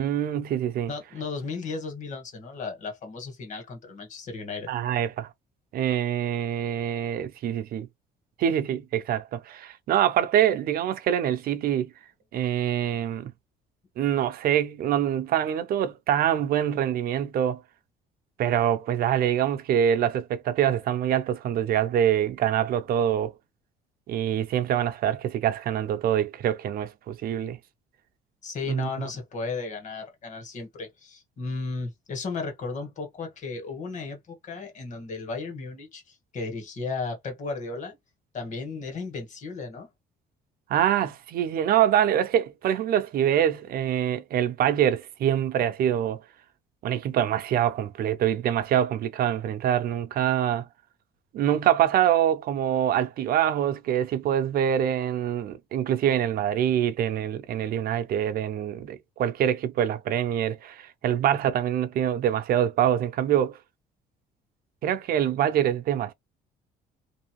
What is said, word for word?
Mm, sí, sí, sí. No, no, dos mil diez, dos mil once, ¿no? La, la famosa final contra el Manchester United. Ah, epa. Eh, sí, sí, sí. Sí, sí, sí, exacto. No, aparte, digamos que él en el City, em, no sé, no, para mí no tuvo tan buen rendimiento, pero pues dale, digamos que las expectativas están muy altas cuando llegas de ganarlo todo y siempre van a esperar que sigas ganando todo y creo que no es posible. Sí, no, no se puede ganar, ganar siempre. Mm, eso me recordó un poco a que hubo una época en donde el Bayern Múnich, que dirigía Pep Guardiola, también era invencible, ¿no? Ah, sí, sí, no, dale, es que, por ejemplo, si ves, eh, el Bayern siempre ha sido un equipo demasiado completo y demasiado complicado de enfrentar, nunca, nunca ha pasado como altibajos que sí puedes ver en, inclusive en el Madrid, en el, en el United, en de cualquier equipo de la Premier, el Barça también no tiene demasiados bajos, en cambio, creo que el Bayern es demasiado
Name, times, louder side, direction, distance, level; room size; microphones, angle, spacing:
voice 1, 0.0-0.9 4.7-5.3 5.7-7.9 8.4-11.9 12.3-13.3 14.0-17.6 18.4-23.3 24.1-27.6 28.7-28.9 40.7-46.2 46.8-50.7 51.3-63.6 64.8-66.1, right 10 dB, 60° right, 0.6 m, -25 dB
voice 2, 0.9-4.7 28.4-38.0 38.3-39.9, left 4 dB, 45° left, 1.6 m, -35 dB
2.7 x 2.4 x 3.0 m
cardioid pair, 110°, 17 cm